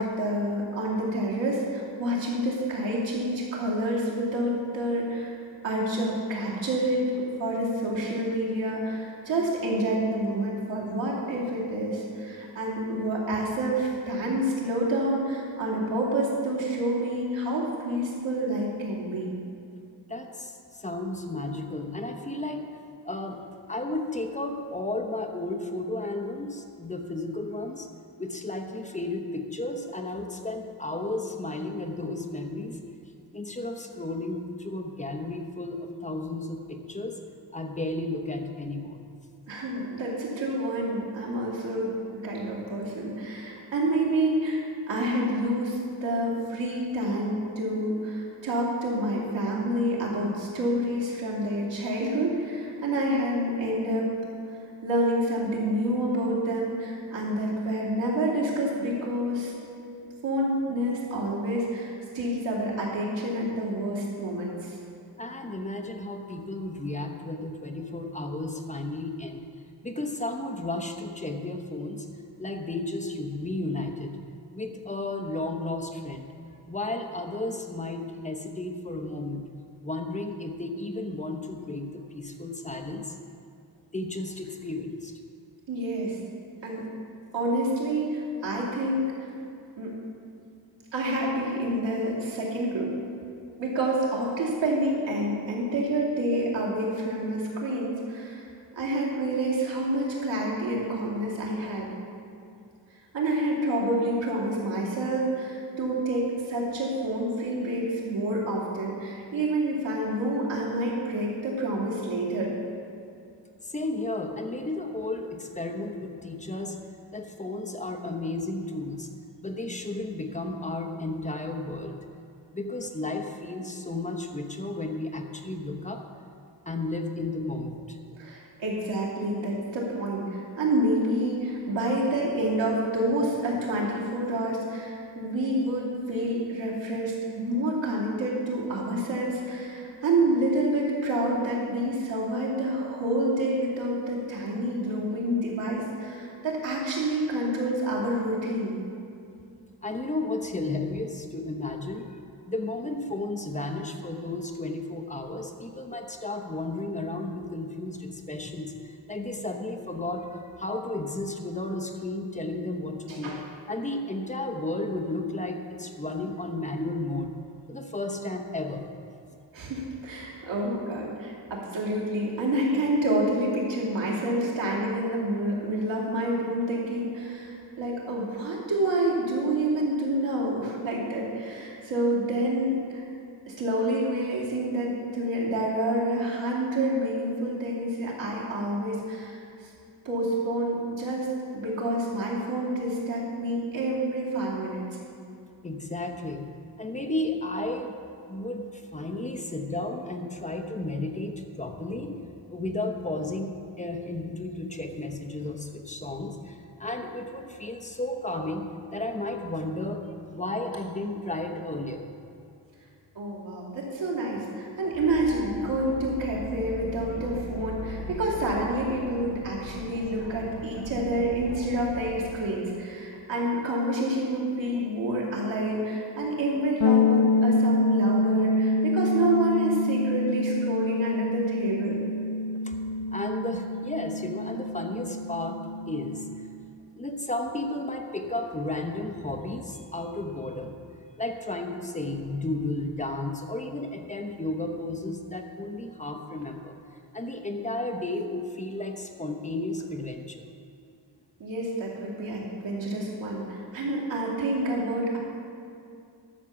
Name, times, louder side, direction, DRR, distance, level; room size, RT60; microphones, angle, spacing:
voice 1, 0.0-5.3 5.6-19.3 39.5-54.1 54.8-59.5 60.2-64.7 85.7-86.2 86.6-86.8 87.3-89.3 89.8-89.9 90.9-92.9 93.6-98.5 98.8-101.9 103.1-112.5 128.2-148.8 163.1-163.4 169.5-183.0 183.5-189.7 190.0-191.3 191.5-194.8 213.1-232.0 251.4-255.2, right 1 dB, 75° right, -5 dB, 2.8 m, -28 dB
voice 2, 20.1-22.7 23.0-23.4 23.7-27.9 28.2-32.8 33.3-37.2 37.5-39.0 65.2-69.5 69.8-72.1 72.4-74.2 74.5-76.3 76.7-79.5 79.8-83.1 83.9-85.1 113.6-116.8 117.1-119.1 119.4-122.0 122.5-126.0 126.7-128.0 149.8-152.2 152.5-163.4 163.7-167.3 167.7-168.9 195.6-196.5 196.8-198.0 198.3-202.2 202.5-208.7 208.9-210.0 210.3-212.1 232.6-232.7 233.1-235.6 235.9-236.2 237.0-240.8 241.2-246.7 247.1-250.5, left 2 dB, 15° left, 4 dB, 0.9 m, -33 dB
sound 1, 214.9-222.4, left 1 dB, 35° left, 1.9 m, -39 dB
sound 2, 226.8-236.5, left 2 dB, 80° left, 0.9 m, -26 dB
12.5 x 6.6 x 7.0 m, 2.5 s
wide cardioid pair, 125°, 46 cm